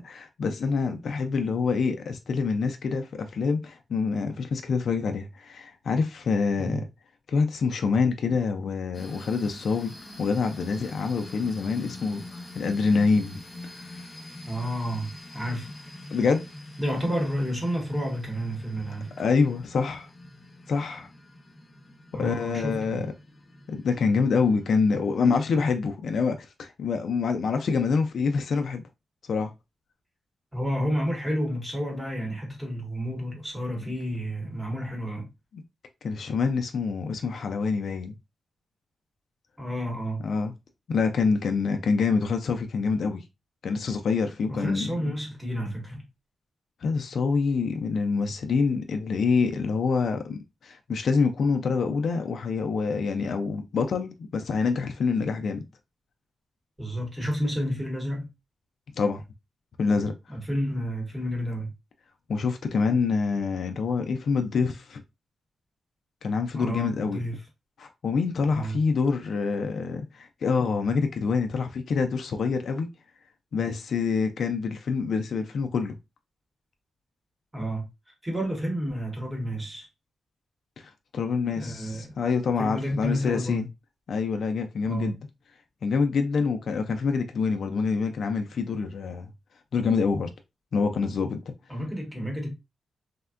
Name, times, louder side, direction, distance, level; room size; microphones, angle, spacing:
voice 1, 0.0-6.8 7.3-9.9 10.2-13.4 13.7-13.9 16.1-16.4 19.2-20.1 20.7-21.1 22.2-23.1 23.7-28.8 29.3-29.5 36.0-38.1 40.2-40.5 40.9-43.2 43.6-45.2 46.8-55.6 59.0-59.2 59.8-60.1 62.3-65.0 66.2-67.2 67.8-72.9 73.5-76.0 81.1-83.7 84.1-85.2 85.8-89.3 89.7-90.3 90.7-91.5, left 5 dB, 60° left, 0.3 m, -26 dB
sound 1, 8.9-25.3, left 1 dB, 25° left, 0.6 m, -45 dB
voice 2, 14.4-15.7 16.1-16.2 16.8-19.1 22.1-23.0 30.5-35.3 39.6-40.2 44.5-46.1 56.8-58.3 60.3-61.7 66.5-67.4 68.5-68.8 77.5-77.8 78.2-79.9 81.5-82.1 82.6-83.6 84.8-85.1 91.7-92.5, equal, 10° right, 1.0 m, -30 dB
3.4 x 2.1 x 2.3 m
wide cardioid pair, 155°, 0 cm